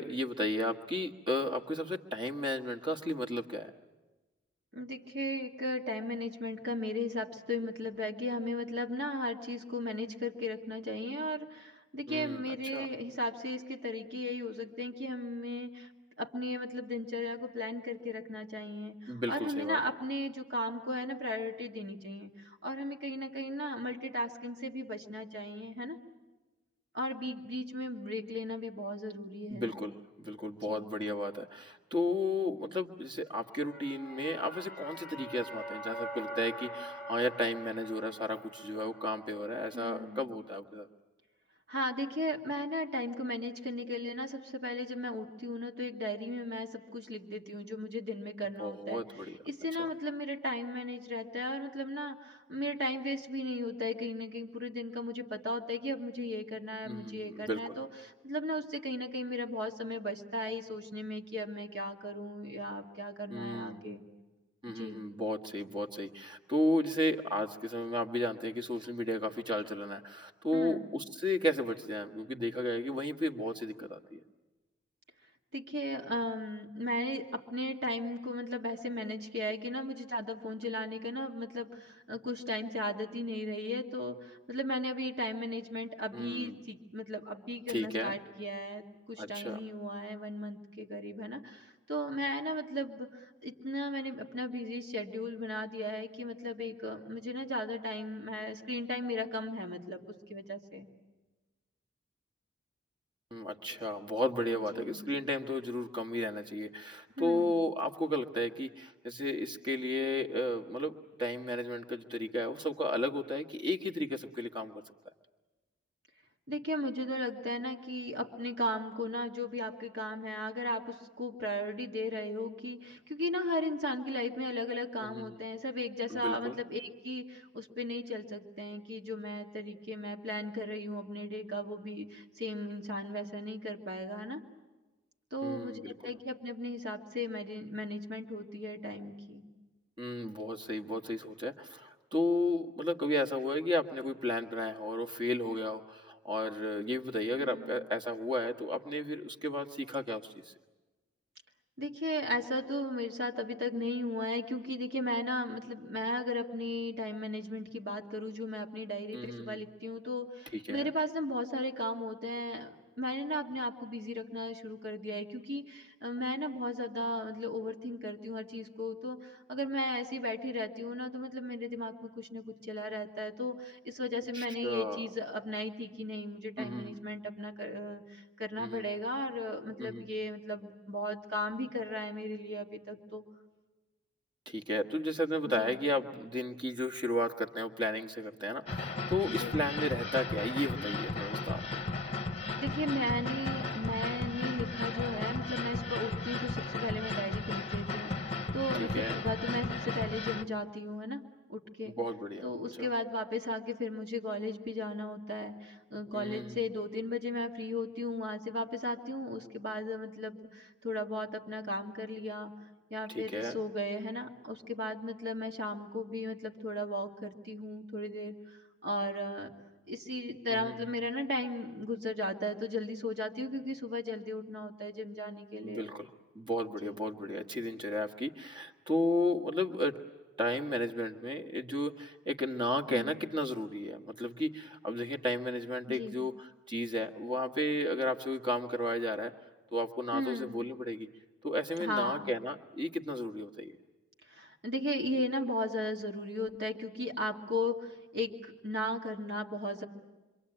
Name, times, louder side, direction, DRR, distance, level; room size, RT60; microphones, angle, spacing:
voice 1, 0.0-3.7 12.1-12.9 19.1-19.8 29.5-40.9 48.6-49.3 49.8-49.9 56.8-57.8 63.3-63.9 64.6-74.2 86.1-86.5 87.7-88.2 89.2-89.6 103.3-114.8 125.0-125.4 126.1-126.5 135.4-135.9 140.0-150.5 159.1-159.6 160.5-160.9 174.3-175.0 176.6-177.0 178.6-178.9 179.8-180.0 184.4-191.8 198.8-199.2 201.9-202.5 206.1-206.6 213.1-213.6 220.6-220.7 225.6-226.1 226.3-230.0 230.4-239.3 239.7-241.1 241.4-243.7, left 1 dB, 25° right, 5 dB, 1.6 m, -34 dB
voice 2, 4.7-15.9 16.2-26.0 26.9-29.8 30.7-30.9 39.7-40.3 41.7-49.0 49.4-64.0 64.7-65.1 70.5-70.9 75.5-100.9 104.5-105.1 107.2-107.6 116.5-134.4 135.3-139.4 147.4-147.9 151.8-183.2 185.5-185.8 189.3-189.6 192.6-201.2 201.5-202.0 202.4-212.5 212.9-219.5 219.9-225.9 226.8-227.0 232.9-233.2 235.9-236.2 240.1-240.6 241.8-242.4 244.3-249.8, left 1 dB, 55° right, 2 dB, 2.2 m, -36 dB
sound 1, 33.3-40.2, equal, 10° left, 1.9 m, -45 dB
sound 2, 188.7-200.4, left 3 dB, 30° left, 1.0 m, -36 dB
26.5 x 25.5 x 8.9 m, 1.1 s
head